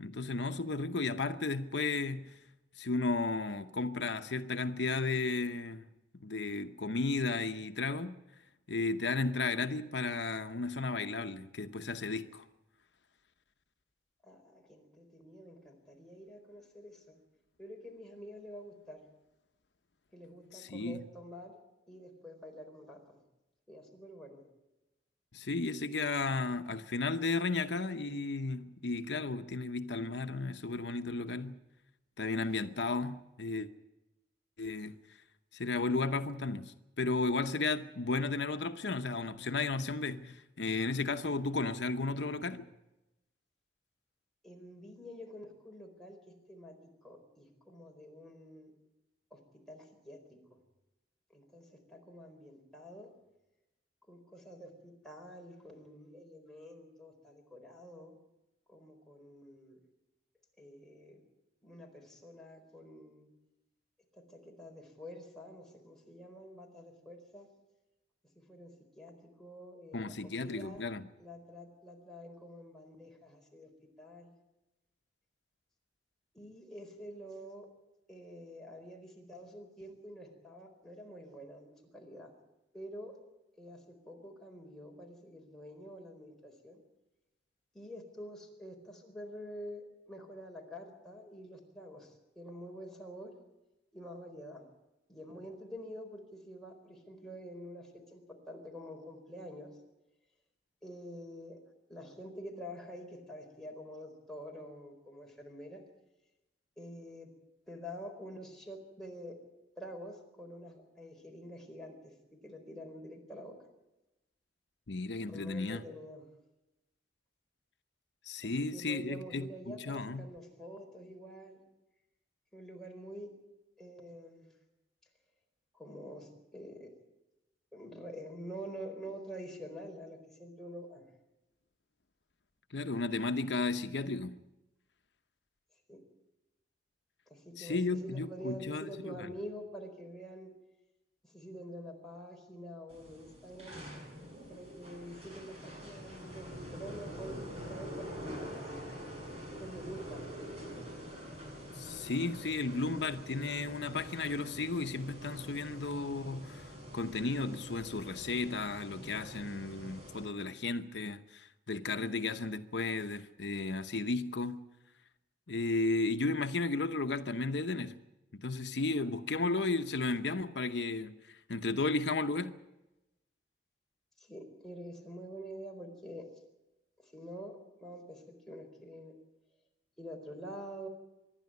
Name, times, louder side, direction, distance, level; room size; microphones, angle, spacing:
voice 1, 0.0-2.4 2.8-5.9 6.2-8.2 8.7-12.5 20.5-21.0 25.3-31.6 32.2-33.7 34.6-34.9 35.5-42.7 69.9-71.1 114.9-115.8 118.3-120.3 132.7-134.4 137.6-139.3 151.7-164.6 165.5-168.0 168.4-172.6, left 3 dB, 85° left, 0.9 m, -34 dB
voice 2, 14.2-17.2 17.6-19.1 20.1-21.6 21.9-23.2 23.7-24.4 44.4-48.7 49.3-50.6 51.3-53.1 54.1-58.2 58.7-59.8 60.6-61.2 61.6-63.3 64.1-67.5 68.3-70.8 71.2-73.7 74.0-74.3 76.3-77.7 78.1-82.3 82.7-83.2 83.6-86.8 87.7-93.3 93.9-94.7 95.1-99.7 100.8-101.6 101.9-105.8 106.8-107.3 107.7-109.4 109.8-113.6 115.3-116.3 118.4-121.6 122.5-123.3 123.8-124.5 125.7-126.9 127.7-131.0 135.9-136.0 137.3-140.5 141.2-143.8 144.5-148.8 149.5-150.3 174.2-176.3 177.0-179.2 180.0-180.9, equal, ahead, 4.4 m, -47 dB
sound 1, 142.9-160.2, equal, 35° right, 6.3 m, -46 dB
25.0 x 11.5 x 9.5 m
head